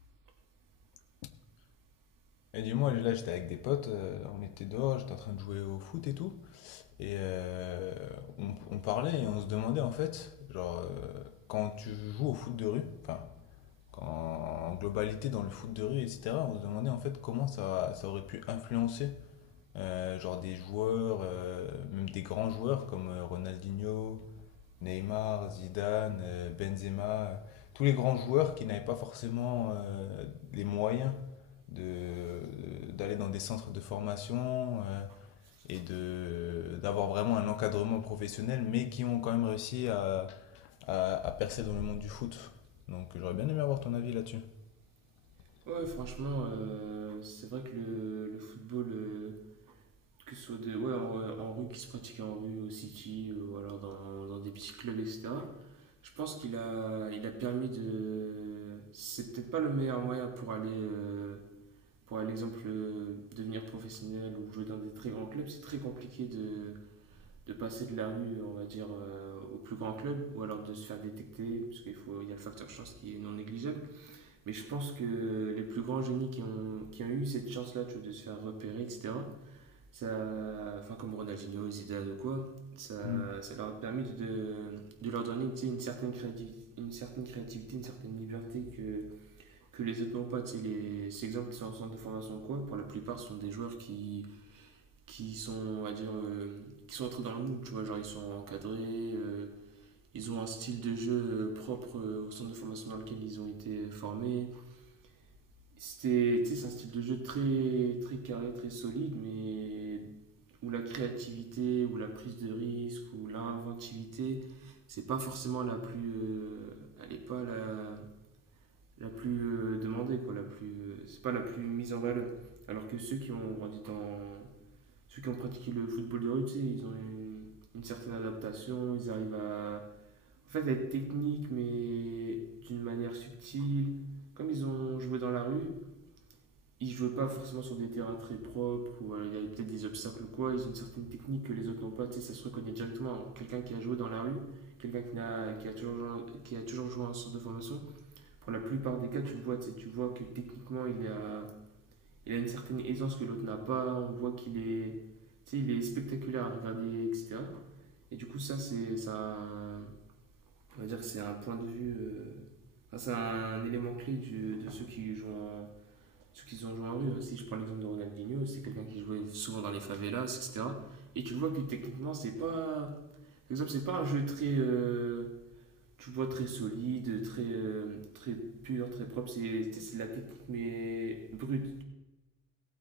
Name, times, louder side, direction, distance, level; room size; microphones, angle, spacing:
voice 1, 2.5-13.3 13.9-19.3 19.7-24.3 24.8-31.3 31.7-35.3 35.6-42.6 42.9-44.5 83.0-83.3, left 12 dB, 85° left, 0.6 m, -34 dB
voice 2, 45.7-49.4 50.3-55.5 56.2-61.4 62.1-66.8 67.5-79.7 79.9-89.1 89.4-94.7 95.1-99.5 100.1-104.6 105.8-110.1 110.6-118.1 119.0-122.3 122.7-124.5 125.1-129.9 130.5-134.0 134.4-135.7 136.8-144.4 144.8-147.9 148.4-151.5 152.3-155.0 155.5-157.6 158.1-159.9 160.7-162.5 162.9-165.7 166.3-173.0 173.5-175.3 176.0-181.8, right 4 dB, 60° right, 2.1 m, -37 dB
15.5 x 8.4 x 4.2 m
supercardioid pair, 70°, 37 cm